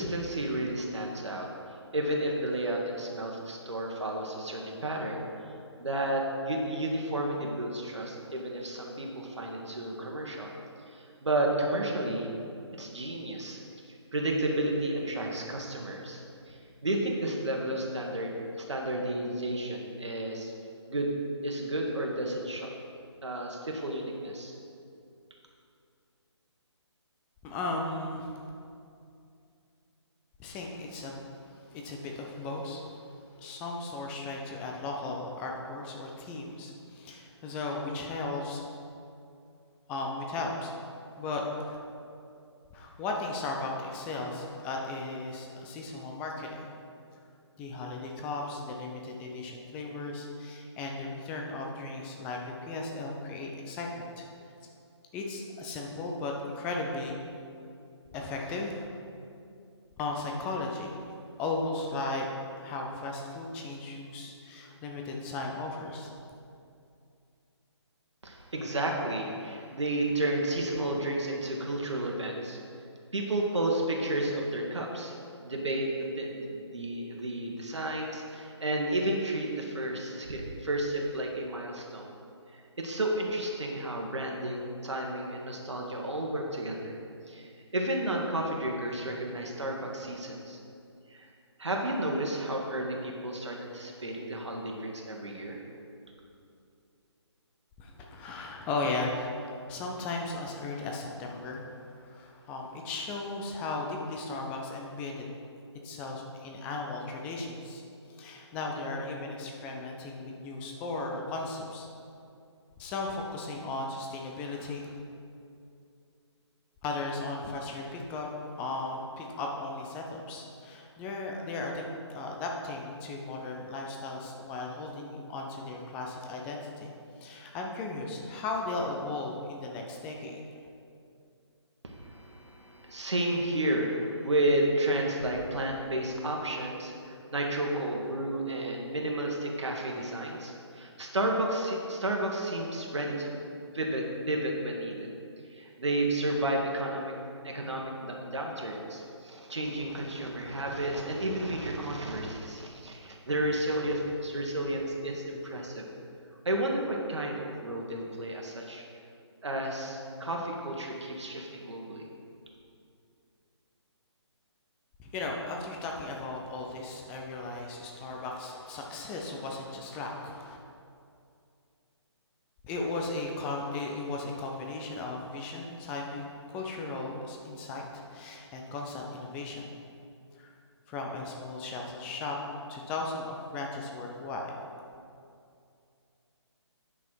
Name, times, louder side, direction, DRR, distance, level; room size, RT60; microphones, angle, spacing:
voice 1, 0.0-1.5 1.9-5.3 5.8-10.5 10.9-12.3 12.7-20.5 20.9-21.1 21.4-22.7 23.2-24.5 68.2-72.6 73.1-75.2 75.4-82.1 82.5-86.9 87.3-90.6 91.1-91.3 91.6-95.6 131.8-143.3 143.7-145.1 145.5-147.1 147.4-155.9 156.4-158.8 159.4-162.0, right 1 dB, 75° right, 0 dB, 1.4 m, -32 dB
voice 2, 27.4-28.4 30.4-31.2 31.6-38.6 39.9-40.7 41.2-41.8 42.7-46.7 47.6-54.3 55.1-57.1 58.1-58.9 60.0-61.1 61.4-62.3 62.6-66.1 97.8-105.3 105.8-107.8 108.1-111.9 112.8-114.9 116.8-121.8 122.1-126.9 127.2-130.4 165.0-170.6 172.6-179.7 180.4-180.5 180.9-182.4 182.7-184.5, left 3 dB, 10° left, 1 dB, 0.4 m, -36 dB
8.9 x 5.7 x 4.6 m, 2.5 s
figure-of-eight pair, 145°, 15 cm